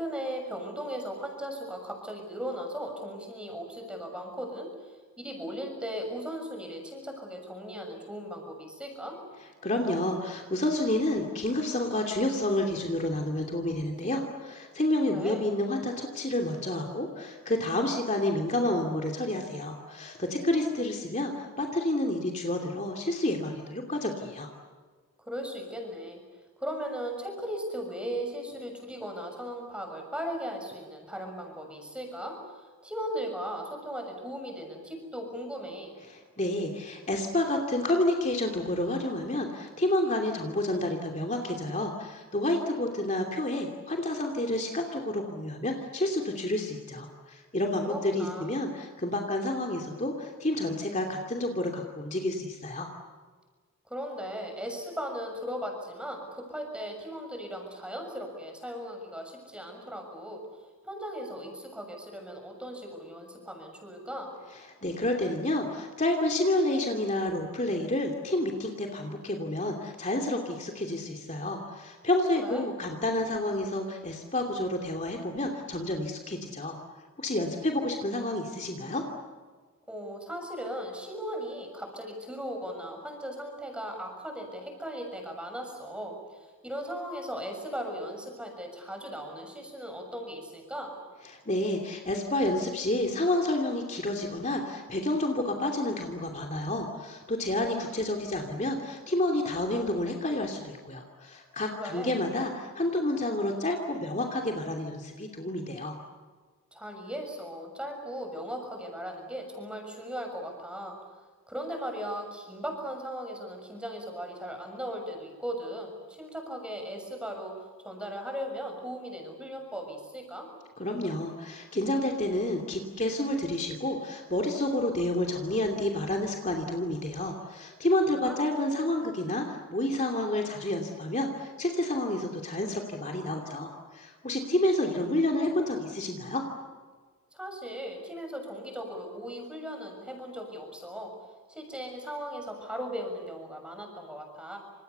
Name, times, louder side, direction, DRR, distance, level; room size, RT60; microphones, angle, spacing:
voice 1, 0.0-4.7 5.2-9.2 15.0-15.5 25.2-26.2 26.6-35.9 47.9-48.5 53.9-60.4 60.8-64.3 72.4-72.7 79.9-91.0 101.7-102.2 106.7-111.0 111.5-120.5 128.1-128.4 137.3-141.1 141.5-144.6, equal, 5° right, 3 dB, 6.6 m, -37 dB
voice 2, 9.6-24.5 36.1-52.9 64.8-76.8 77.2-79.0 91.3-105.9 120.8-136.4, left 1 dB, 35° left, 2 dB, 2.8 m, -29 dB
29.0 x 27.5 x 6.9 m, 1.5 s
head